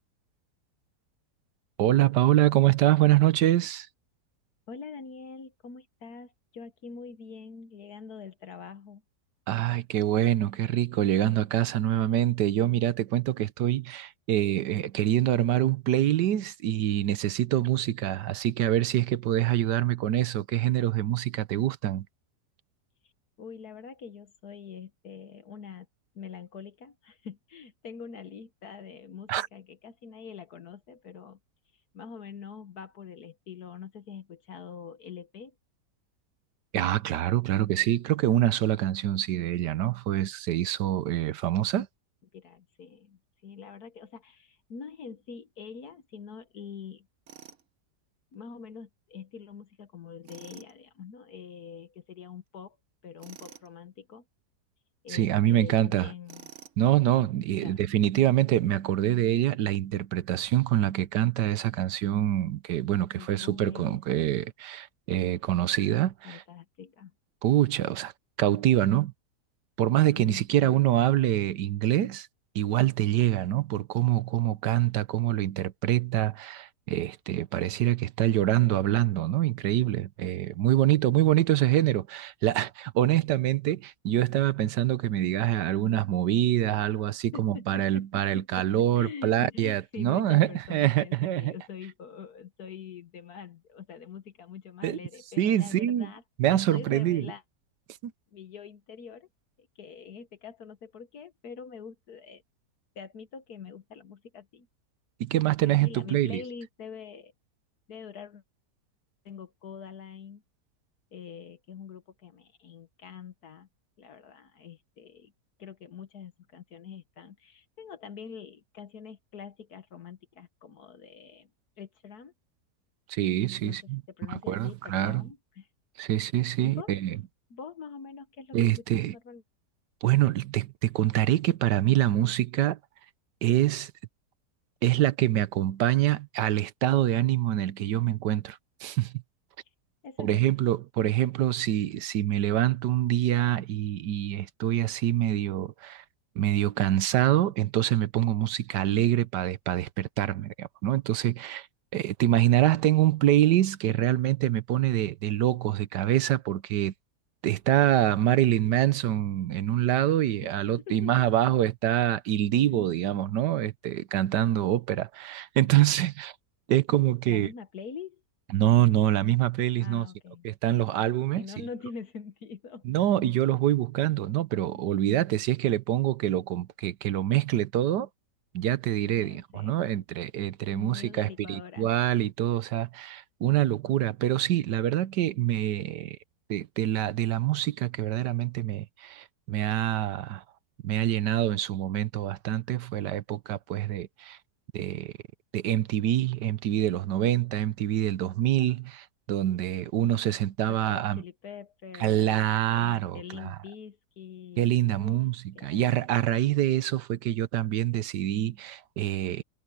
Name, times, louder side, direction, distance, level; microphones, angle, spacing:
voice 1, 1.8-3.9 9.5-22.1 29.3-29.5 36.7-41.9 55.1-56.1 56.8-66.4 67.4-68.1 68.4-69.1 69.8-72.3 72.5-91.5 94.8-95.0 95.4-96.1 96.4-97.3 98.0-98.1 105.2-106.4 123.1-124.0 124.3-125.3 126.0-127.2 128.5-129.1 130.0-132.8 133.4-133.9 134.8-139.2 140.2-146.0 146.4-151.7 151.9-156.9 157.4-166.3 166.7-167.5 168.5-170.1 170.4-171.5 172.8-178.1 178.5-186.2 186.5-190.4 190.8-194.4 194.7-195.1 195.5-201.2 202.0-203.6 204.6-209.4, right 13 dB, 85° right, 1.4 m, -25 dB
voice 2, 4.7-9.0 23.0-23.1 23.4-25.9 26.1-31.4 31.9-35.5 42.3-47.1 48.3-52.8 53.0-54.2 55.0-56.5 57.6-57.8 63.1-64.0 66.2-67.1 70.2-70.7 87.3-96.2 96.5-97.4 98.3-99.3 99.6-102.4 102.9-104.7 105.6-107.3 107.9-108.4 109.2-110.4 111.1-113.7 114.0-115.3 115.6-121.5 121.8-122.3 123.6-123.8 124.1-125.7 126.6-126.9 127.5-129.4 140.0-140.5 160.4-161.3 162.7-162.9 167.3-168.2 169.8-170.4 170.7-171.1 171.4-172.8 174.7-174.8 179.2-179.8 180.7-181.9 200.7-205.2 205.5-205.9, left 6 dB, 65° left, 1.7 m, -44 dB
Tools, 47.3-47.6 50.2-50.7 53.2-53.7 56.3-56.9, right 8 dB, 50° right, 1.2 m, -48 dB
omnidirectional pair, 1.8 m